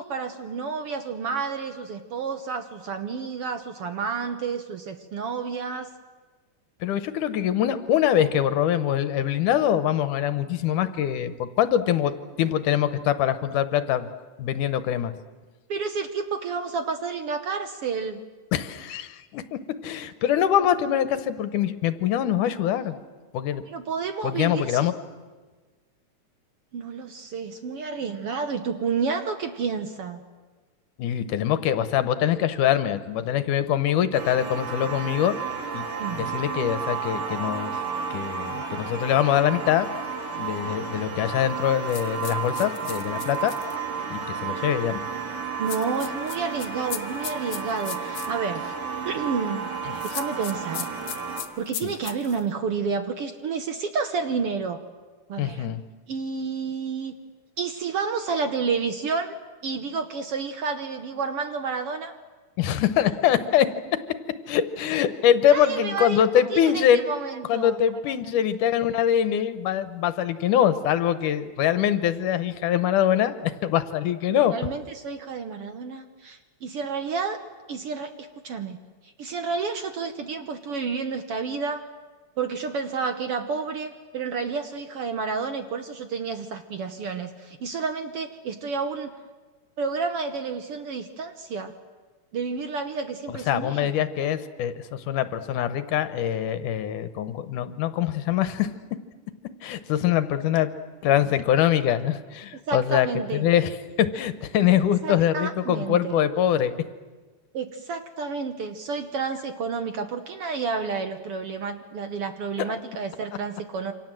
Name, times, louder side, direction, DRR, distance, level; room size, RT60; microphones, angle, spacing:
voice 1, 0.0-5.9 15.7-18.2 23.7-24.9 26.7-30.2 36.0-36.3 45.6-48.6 49.0-49.7 50.0-50.9 51.5-54.8 55.3-55.8 56.1-57.1 57.6-59.4 59.6-62.1 65.5-67.8 74.3-77.4 77.7-78.8 79.0-81.9 82.4-89.1 89.8-91.7 92.3-93.9 102.7-103.5 105.0-106.2 107.5-113.9, right 5 dB, 60° right, 8 dB, 1.6 m, -30 dB
voice 2, 6.8-14.1 14.4-15.1 18.5-22.9 23.3-23.6 24.2-24.9 31.0-35.3 35.7-37.7 38.1-39.9 40.4-43.5 44.1-45.0 49.9-50.0 51.8-51.9 55.4-55.8 62.6-63.7 64.5-67.1 67.5-74.5 93.3-98.7 99.6-100.7 101.0-103.1 103.3-103.7 104.0-106.7 112.6-112.8, left 10 dB, 80° left, 12 dB, 2.6 m, -23 dB
sound 1, 34.1-51.4, right 5 dB, 80° right, 4.7 m, -32 dB
sound 2, 41.9-43.8 45.7-48.3 49.9-52.4, left 9 dB, 55° left, 1.7 m, -36 dB
28.0 x 25.5 x 7.7 m, 1.3 s
omnidirectional pair, 3.6 m